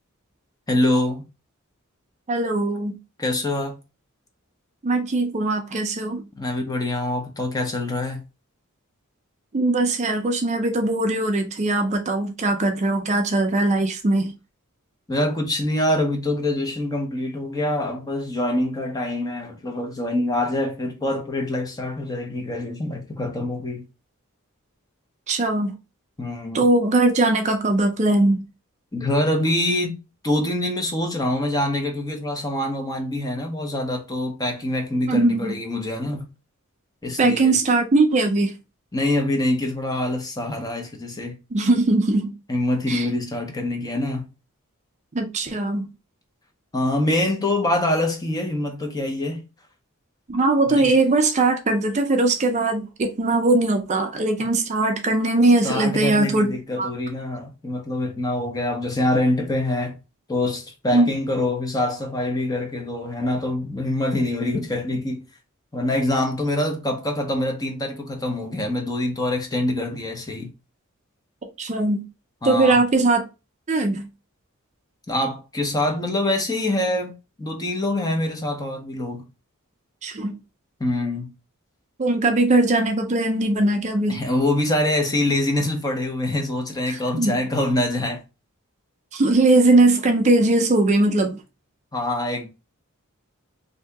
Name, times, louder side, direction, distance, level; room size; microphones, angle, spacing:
voice 1, 0.7-1.2 3.2-3.8 6.4-8.2 15.1-23.9 26.2-26.6 28.9-30.0 30.2-36.3 37.0-37.6 38.9-41.4 42.5-44.3 46.7-49.4 50.7-50.9 55.6-60.0 60.3-65.2 65.7-70.5 72.4-72.8 75.1-79.3 80.8-81.3 84.1-88.2 91.9-92.5, left 1 dB, 15° left, 0.7 m, -25 dB
voice 2, 2.3-3.0 4.8-6.2 9.5-14.3 25.3-25.7 26.5-28.4 35.1-35.5 37.2-38.5 41.5-42.4 42.9-43.1 45.1-45.9 50.3-56.9 60.9-61.1 71.6-72.1 72.4-73.3 73.7-74.1 80.0-80.4 82.0-84.2 86.9-87.4 89.1-91.4, right 2 dB, 35° right, 0.4 m, -20 dB
2.7 x 2.7 x 3.3 m
head